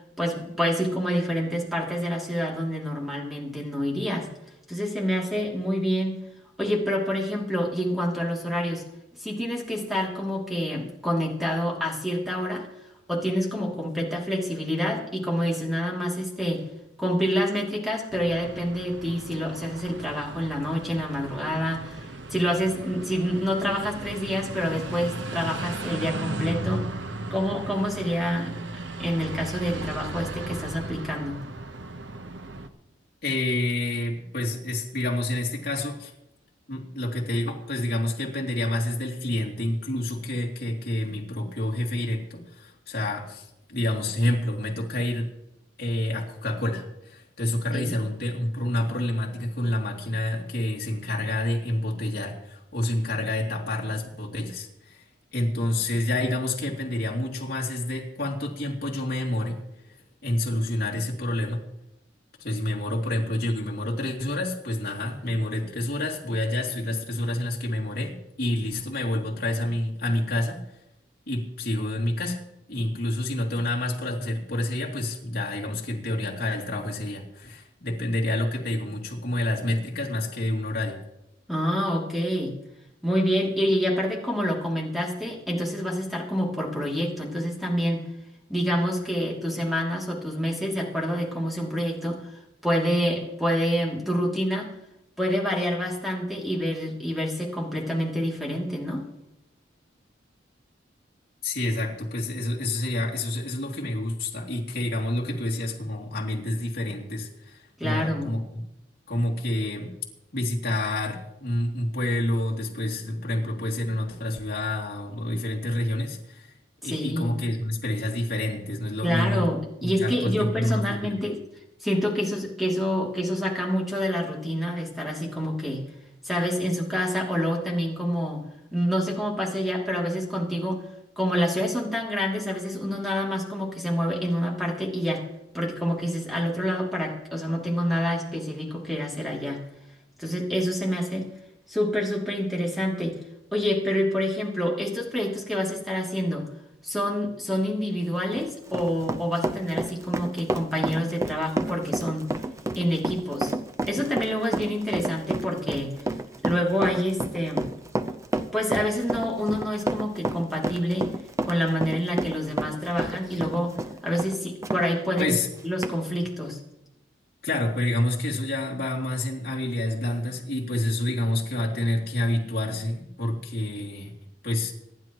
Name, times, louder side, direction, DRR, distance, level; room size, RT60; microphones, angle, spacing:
voice 1, 0.2-4.3 4.7-6.2 6.6-8.8 9.2-12.7 13.1-16.7 17.0-26.8 27.3-28.5 29.0-31.4 47.7-48.0 81.5-82.6 83.0-88.0 88.5-92.2 92.6-94.7 95.2-99.1 107.8-108.3 116.9-117.4 119.0-121.4 121.8-125.8 126.2-130.8 131.2-135.2 135.5-139.7 140.2-141.3 141.7-143.2 143.5-146.5 146.8-152.3 152.8-153.5 153.9-155.9 156.4-157.7 158.5-161.1 161.4-165.3 165.6-166.6, equal, ahead, -2 dB, 2.8 m, -27 dB
sound 1, 18.1-32.7, right 2 dB, 80° right, 1.0 m, -36 dB
voice 2, 33.2-36.1 36.7-45.3 45.8-55.0 55.3-60.0 60.2-61.6 62.4-70.6 71.3-72.4 72.7-81.0 101.4-108.6 109.1-109.9 110.3-116.5 116.8-119.5 119.8-121.2 165.2-165.5 167.4-174.1 174.4-174.7, left 1 dB, 55° left, -2 dB, 2.9 m, -28 dB
Run, 148.2-164.8 165.2-165.3 165.8-166.0, right 1 dB, 15° right, 0.6 m, -30 dB
26.0 x 10.5 x 3.1 m, 0.87 s
head